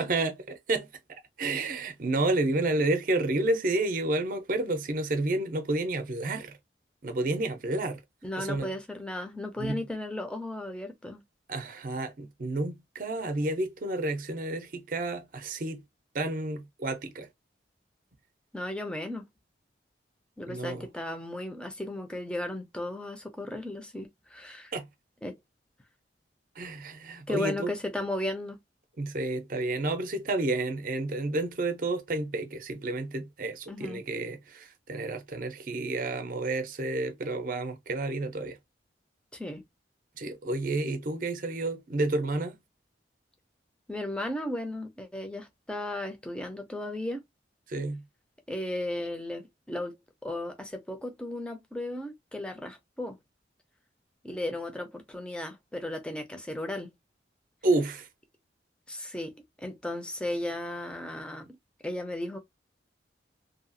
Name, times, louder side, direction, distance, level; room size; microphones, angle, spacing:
voice 1, 0.0-6.5 7.0-8.0 8.4-8.7 9.6-9.8 11.5-15.8 16.1-17.3 20.5-20.9 24.7-24.9 26.6-27.7 29.0-38.6 40.2-42.6 47.7-48.0 57.6-58.1, right 2 dB, 50° right, 0.5 m, -30 dB
voice 2, 8.2-11.2 18.5-19.2 20.4-24.7 25.2-25.4 27.3-28.6 33.7-34.0 39.3-39.6 43.9-47.2 48.5-49.9 50.2-53.2 54.2-56.9 58.9-61.6 61.8-62.4, left 1 dB, 5° left, 0.5 m, -35 dB
2.8 x 2.3 x 2.5 m
head